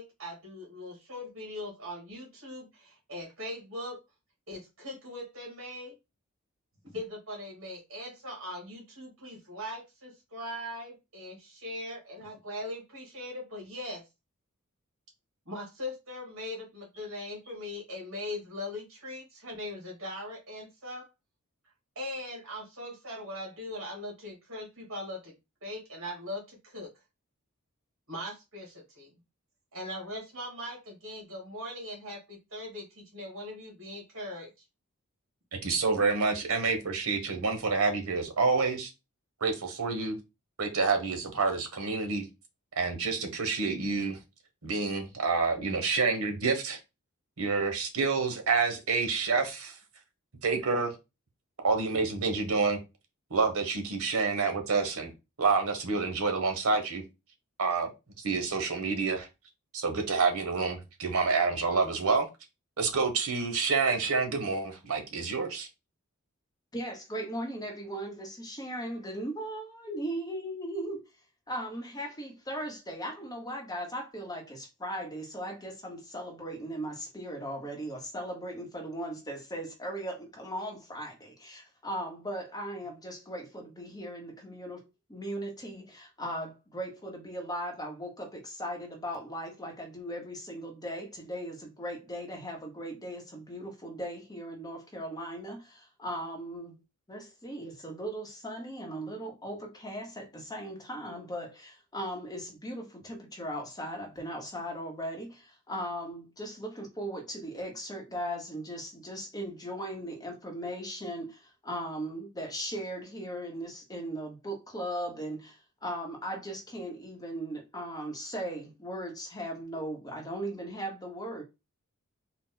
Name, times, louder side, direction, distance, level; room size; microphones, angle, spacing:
voice 1, 0.0-4.0 4.5-6.0 6.9-14.0 15.5-21.1 22.0-25.3 25.6-26.9 28.1-29.1 29.7-34.5, left 1 dB, 60° right, 2.0 m, -40 dB
voice 2, 35.6-38.9 39.4-40.2 40.6-42.3 42.8-44.2 44.6-46.8 47.4-49.8 50.4-50.9 51.6-52.8 53.3-55.1 55.4-57.0 57.6-57.9 58.2-59.3 59.7-62.3 62.8-65.7, right 4 dB, 80° right, 1.1 m, -28 dB
voice 3, 66.7-71.0 71.5-96.8 97.1-121.4, right 1 dB, 15° left, 1.0 m, -38 dB
3.9 x 2.3 x 3.8 m
head